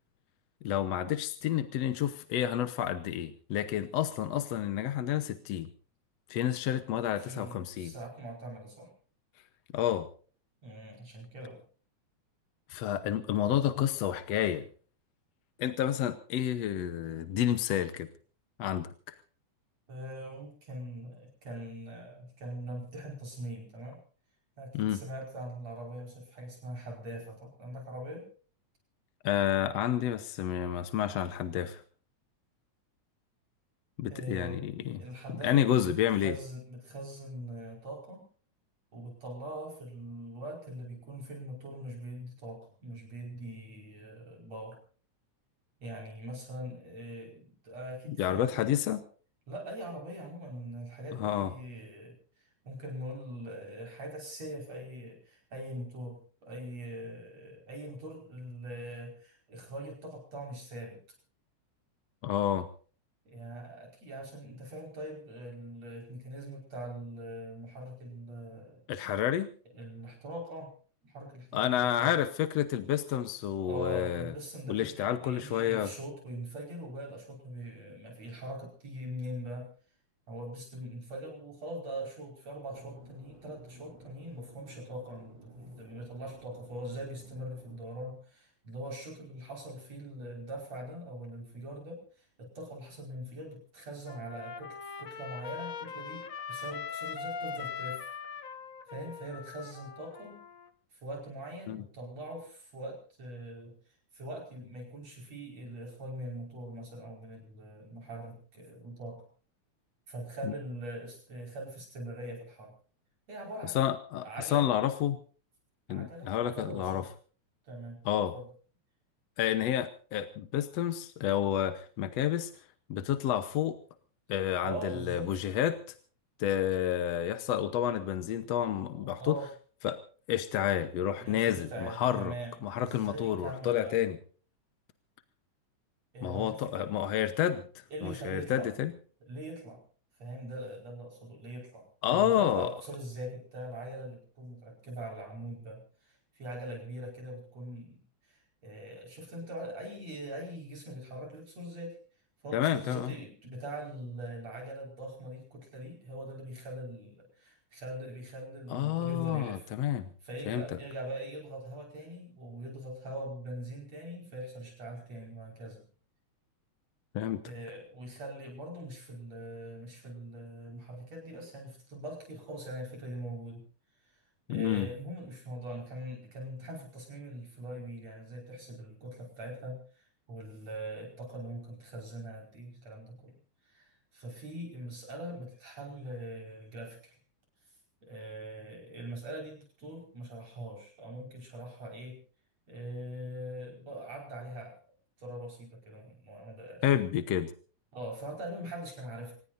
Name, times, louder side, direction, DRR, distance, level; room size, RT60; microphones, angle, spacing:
voice 1, 0.6-5.7 6.3-7.9 9.7-10.1 12.7-14.7 15.6-18.1 18.6-19.1 24.7-25.0 29.2-31.8 34.0-35.0 35.4-36.4 48.1-49.0 51.2-51.5 62.2-62.7 68.9-69.5 71.5-74.3 74.7-75.9 101.7-101.8 110.4-110.5 113.8-115.2 115.9-117.0 118.1-118.3 119.4-122.5 122.9-123.8 124.3-125.8 126.4-129.4 129.8-130.0 130.3-132.3 132.6-134.2 136.2-137.6 138.0-138.9 142.0-142.7 152.5-153.1 158.7-160.1 160.5-160.6 167.1-167.4 174.5-174.9 196.8-197.5, left 11 dB, 65° left, 10 dB, 1.9 m, -30 dB
voice 2, 7.2-8.9 10.6-11.6 19.9-24.0 24.6-28.3 34.1-34.7 35.0-35.9 36.2-38.3 38.9-44.8 45.8-48.7 49.5-61.0 63.3-68.8 69.7-70.7 71.0-72.1 73.6-79.7 80.3-98.1 98.9-100.4 100.9-103.8 104.1-109.3 110.1-112.7 113.3-113.8 114.2-114.7 115.9-117.1 117.6-118.0 118.3-118.5 124.6-125.3 128.9-129.5 130.5-130.6 131.2-132.5 132.8-134.0 136.1-136.9 137.9-138.7 139.2-139.8 140.2-152.0 152.4-159.7 160.2-165.8 167.4-173.7 174.0-174.2 174.5-187.2 188.0-192.2 192.7-194.8 195.2-197.0 197.9-199.3, right 1 dB, 55° right, 1 dB, 6.3 m, -42 dB
sound 1, 82.7-87.8, equal, 85° right, 6.6 m, -53 dB
Trumpet, 94.1-100.7, left 6 dB, 90° left, 0.7 m, -41 dB
26.0 x 20.0 x 2.6 m, 0.41 s
omnidirectional pair, 3.5 m